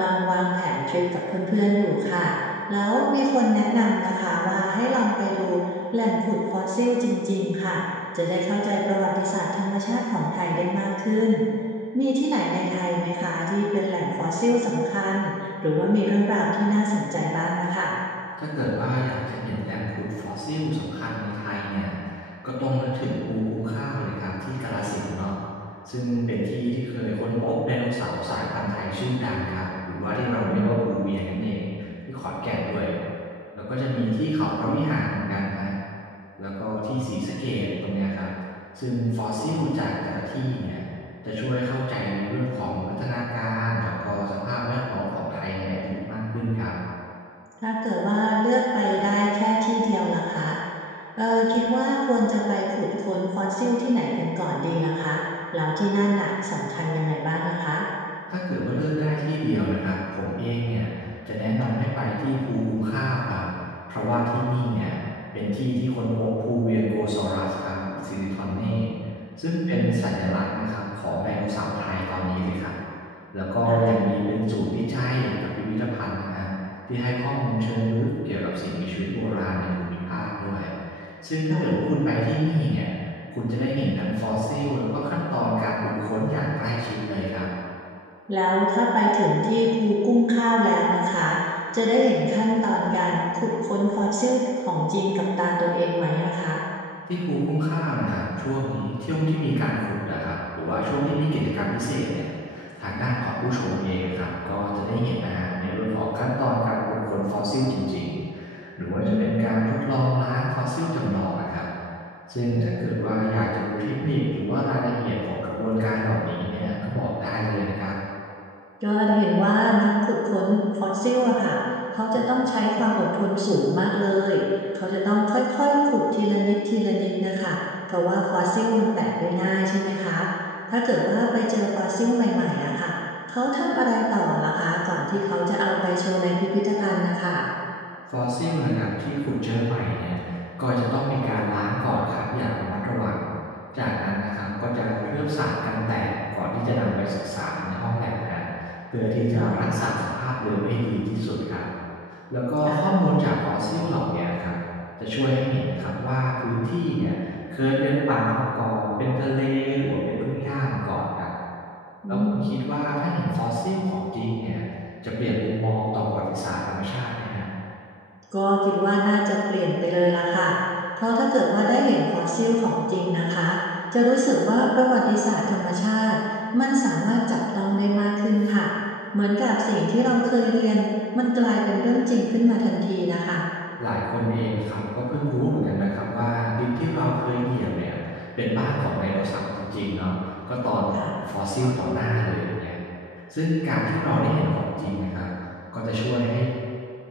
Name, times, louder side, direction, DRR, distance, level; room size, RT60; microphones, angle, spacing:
voice 1, 0.0-7.8 8.1-11.4 11.9-18.0 30.5-30.8 47.6-50.6 51.2-55.2 55.5-57.9 69.7-70.0 73.7-73.8 81.5-82.0 88.3-96.6 109.0-109.3 112.5-112.9 118.8-137.5 149.3-149.8 152.7-152.8 162.0-162.5 168.3-178.7 179.1-183.4 190.9-191.1, equal, 15° right, -6 dB, 1.3 m, -22 dB
voice 2, 18.4-25.4 25.8-33.0 33.5-35.7 36.4-38.3 38.7-40.8 41.2-46.7 58.3-72.7 73.3-76.5 76.9-87.5 97.1-111.9 112.3-118.0 138.1-143.3 143.7-151.7 152.1-154.6 155.0-161.3 162.1-164.6 165.0-167.5 183.8-192.8 193.1-196.5, equal, 75° left, -10 dB, 2.5 m, -26 dB
13.0 x 4.3 x 7.8 m, 2.6 s
head